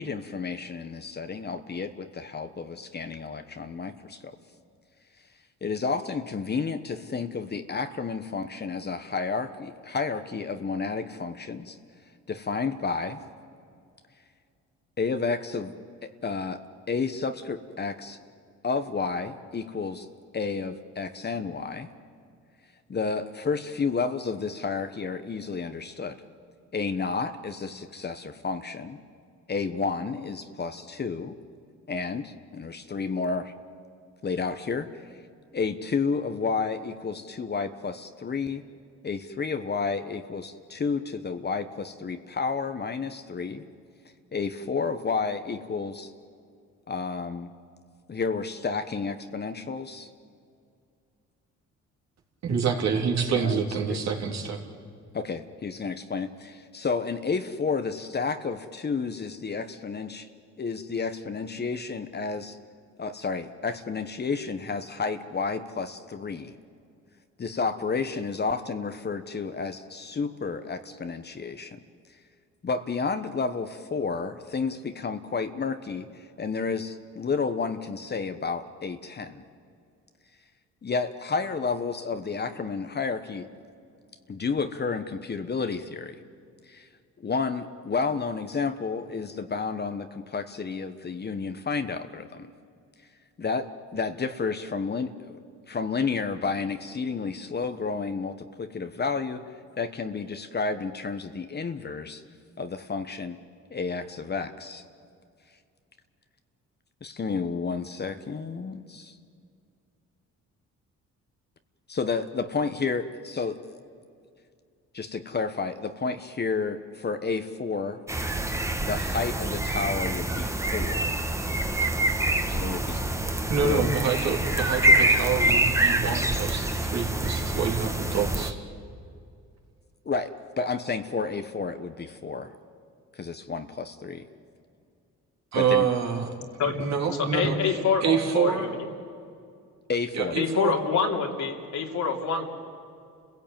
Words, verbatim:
information in this setting, albeit with the help of a scanning electron microscope. It is often convenient to think of the Ackermann function as a hierarchy, hierarchy of monadic functions defined by a of x of uh, a subscript x of y equals a of x and y. The first few levels of this hierarchy are easily understood. A naught is the successor function, a one is plus two, and, and there's three more laid out here, a two of y equals two y plus three, a three of y equals two to the y plus three power minus three, a four of y equals, um, here we're stacking exponentials. Exactly, he explains it in the second step. Okay, he's going to explain it. So in A four, the stack of twos is the exponenti is the exponentiation as uh, sorry, exponentiation has height y plus three. This operation is often referred to as super exponentiation. But beyond level four, things become quite murky, and there is little one can say about A ten. Yet higher levels of the Ackermann hierarchy do occur in computability theory. One well-known example is the bound on the complexity of the union find algorithm. That, that differs from, lin from linear by an exceedingly slow-growing multiplicative value that can be described in terms of the inverse of the function ax of x. Just give me one second. So the, the point here, so just to clarify, the point here for A four, the height of the tower would be four. No, no, the height of the height of the tower would be one plus three. This is why you have the dots. Right, but I'm saying for A four it would be four, because it's one plus three. But uh, then, no, so no, A, no. A four, A four. A four. A four of one would be A four of one.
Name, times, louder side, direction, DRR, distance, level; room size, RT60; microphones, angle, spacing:
voice 1, 0.0-4.3 5.6-11.8 12.3-13.2 15.0-15.7 16.0-16.6 16.9-18.2 18.6-20.1 20.3-21.9 22.9-26.2 26.7-29.0 29.5-31.4 31.9-33.5 34.2-34.9 35.5-38.7 39.0-43.6 44.3-46.1 46.9-47.5 48.1-50.1 53.3-53.6 53.9-54.0 55.1-60.3 60.6-62.6 63.0-66.5 67.4-71.8 72.6-79.4 80.8-83.5 84.3-86.2 86.7-86.9 87.2-92.5 93.4-95.4 95.7-99.4 99.8-102.2 102.6-103.4 103.7-104.8 107.0-109.2 111.9-113.6 114.9-118.0 118.8-121.1 122.4-123.0 123.6-123.9 130.0-130.3 130.6-132.5 133.2-134.3 135.5-135.9 139.9-140.4, left 4 dB, 35° left, 9 dB, 1.1 m, -31 dB
voice 2, 52.4-54.6 123.5-128.6 135.5-136.3 136.8-138.7 140.1-140.8, right 6 dB, 60° right, 2 dB, 3.5 m, -27 dB
sound 1, 118.1-128.5, right 1 dB, 10° right, 1.7 m, -25 dB
voice 3, 137.3-138.7 140.3-142.4, left 6 dB, 70° left, 2 dB, 3.1 m, -26 dB
29.5 x 16.5 x 9.0 m, 2.4 s
cardioid pair, 90°, 30 cm